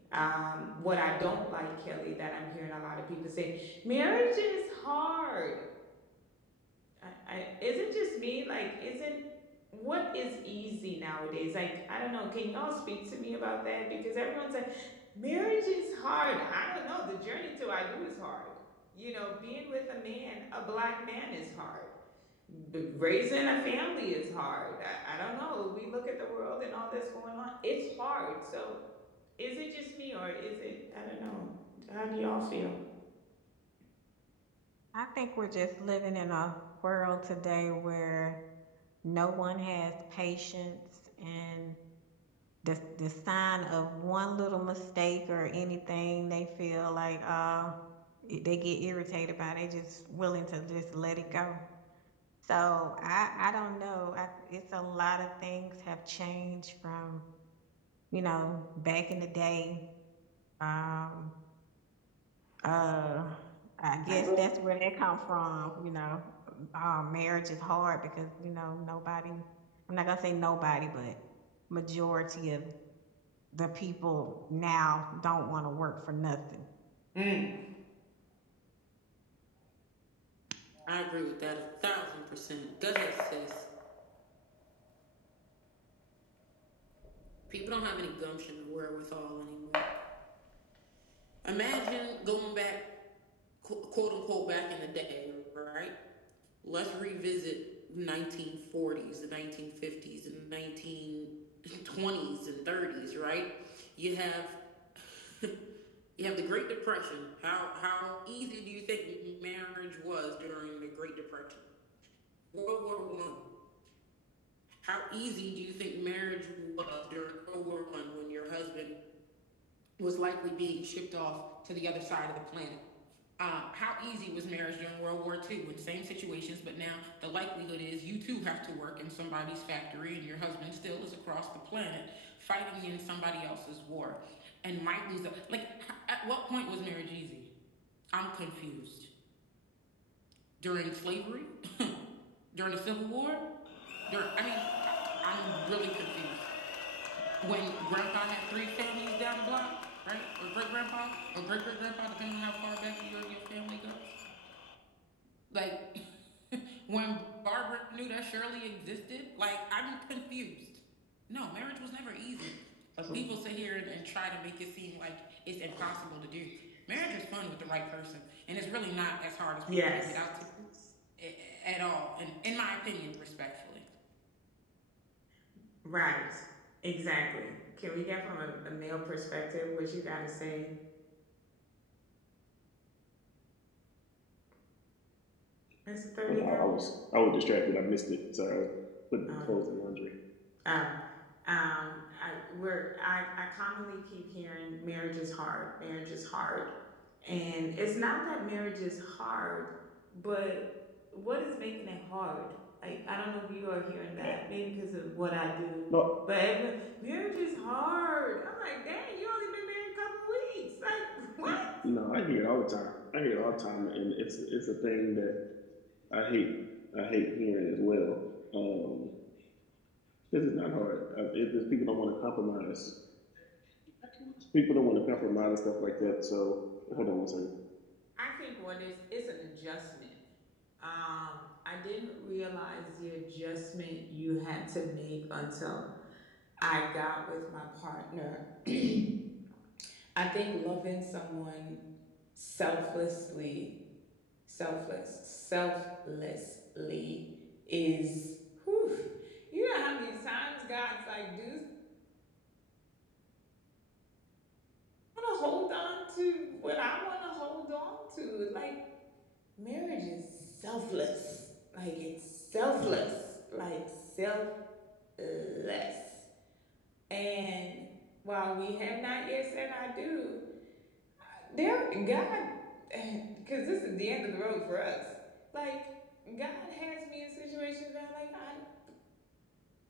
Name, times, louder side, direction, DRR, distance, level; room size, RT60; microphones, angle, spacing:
voice 1, 0.1-5.6 7.0-9.2 9.7-18.5 18.9-21.9 22.5-28.8 29.4-31.5 31.9-32.7 64.1-64.4 65.3-65.7 77.1-77.7 80.8-80.9 162.3-162.5 163.1-163.2 165.8-165.9 166.4-166.5 169.7-170.2 175.8-176.4 176.8-180.7 185.9-186.7 189.3-189.5 190.6-190.9 191.4-196.6 197.2-199.7 200.1-200.6 201.1-202.5 202.8-205.9 206.3-211.7 228.2-230.1 230.8-235.8 236.1-238.4 238.6-239.0 239.8-241.8 242.4-243.7 244.5-247.2 247.7-248.3 248.6-251.6 255.2-258.7 259.6-261.4 261.7-263.8 264.2-264.4 265.2-265.8 267.1-267.8 268.2-270.4 271.2-272.5 272.9-275.0 275.5-275.8 276.3-278.6, equal, 10° right, -1 dB, 1.1 m, -36 dB
voice 2, 34.9-38.4 39.0-40.8 41.2-41.8 42.6-47.8 48.2-51.6 52.5-57.2 58.1-59.8 60.6-61.3 62.6-63.5 63.8-69.4 69.9-71.1 71.7-72.7 73.5-76.6, right 7 dB, 80° right, 12 dB, 0.4 m, -34 dB
voice 3, 80.9-83.6 87.5-89.9 91.4-92.8 93.6-95.9 96.6-97.6 97.9-101.3 101.6-104.5 105.0-105.5 106.2-111.5 112.5-113.4 114.8-119.0 120.0-122.8 123.4-137.5 138.1-139.1 140.6-142.0 142.5-143.4 144.1-145.0 145.2-146.5 147.4-149.7 150.1-154.1 155.5-160.7 161.3-162.5 163.0-170.9 171.2-173.8, right 3 dB, 40° right, 5 dB, 0.6 m, -39 dB
sound 1, 82.0-93.0, left 2 dB, 5° left, 0.8 m, -45 dB
sound 2, 143.7-154.7, left 5 dB, 75° left, 0.6 m, -41 dB
voice 4, 186.3-188.7 189.1-190.1 204.2-204.4 205.9-206.1 211.5-211.6 211.8-215.3 216.1-216.5 216.9-218.2 218.5-219.1 220.3-222.9 223.4-223.5 224.2-226.6 226.9-227.5, left 2 dB, 25° left, 5 dB, 0.4 m, -32 dB
9.4 x 3.3 x 5.0 m, 1.2 s
head